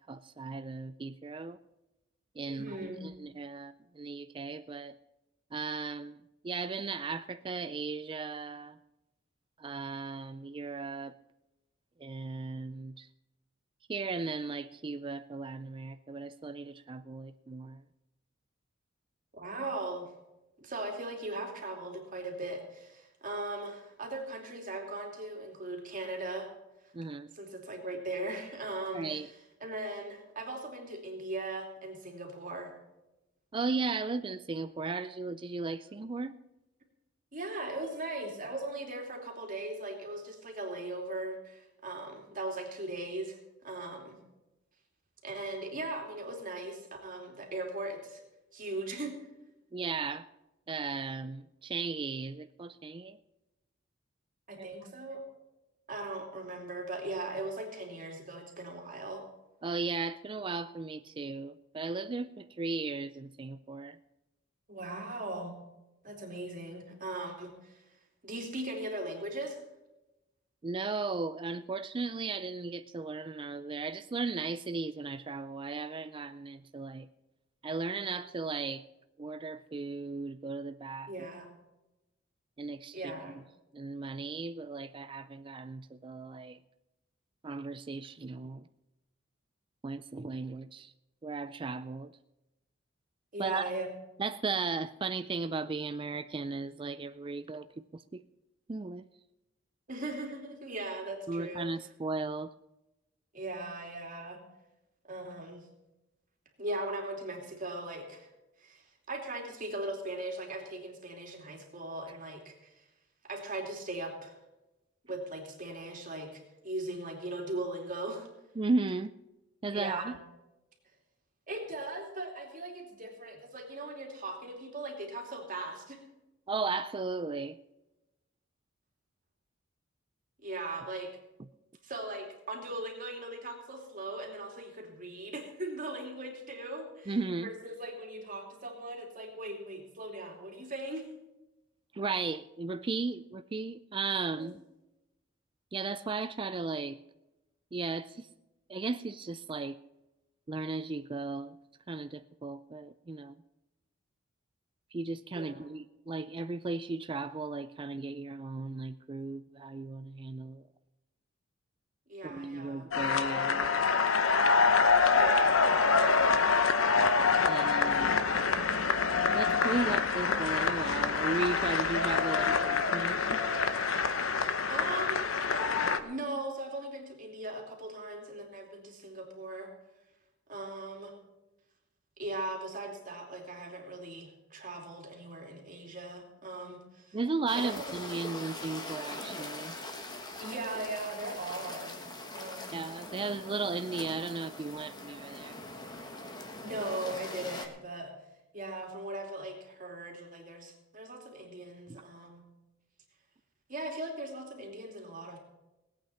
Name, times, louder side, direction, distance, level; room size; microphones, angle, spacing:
voice 1, 0.1-1.6 2.4-5.0 5.5-6.2 6.4-8.8 9.6-11.1 12.0-13.1 13.9-17.8 26.9-27.3 28.9-29.3 33.5-36.3 49.7-50.3 50.7-53.2 54.6-54.7 59.6-64.0 70.6-77.1 77.6-78.8 79.2-81.3 82.6-83.0 83.7-86.6 87.4-88.6 89.8-90.9 91.2-92.1 93.4-93.6 94.2-98.2 98.7-99.1 101.3-102.5 118.6-119.1 119.6-120.2 126.5-127.6 137.1-137.5 141.9-144.6 145.7-147.0 147.7-148.3 148.7-149.8 150.5-151.6 151.9-153.4 154.9-160.6 162.2-164.1 167.4-168.2 169.3-173.4 187.1-189.7 192.7-195.7 201.9-202.0, right 3 dB, 25° right, 0.4 m, -36 dB
voice 2, 2.5-3.0 19.3-20.1 20.6-26.5 27.3-29.0 29.6-32.7 37.3-43.4 43.6-44.1 45.2-48.2 48.5-49.2 54.5-55.2 55.9-59.2 64.7-65.5 66.0-67.8 68.2-69.6 81.1-81.5 82.9-83.4 93.3-93.9 99.9-101.7 103.3-104.4 105.0-105.6 106.6-108.3 108.6-108.8 109.1-112.8 113.2-114.4 115.1-118.3 119.7-120.2 121.5-126.0 130.4-131.1 131.8-137.2 137.4-141.1 144.3-144.5 155.3-155.7 162.1-162.9 165.1-166.4 167.4-167.9 174.7-175.2 176.0-179.7 180.5-181.1 182.2-187.2 187.6-187.9 190.4-192.0 192.3-192.7 196.6-198.1 198.5-202.4 203.7-205.4, right 2 dB, 40° right, 2.8 m, -39 dB
sound 1, 162.9-176.0, left 5 dB, 80° left, 0.9 m, -26 dB
sound 2, 187.5-197.7, left 1 dB, 20° left, 1.6 m, -42 dB
18.5 x 8.7 x 5.7 m
head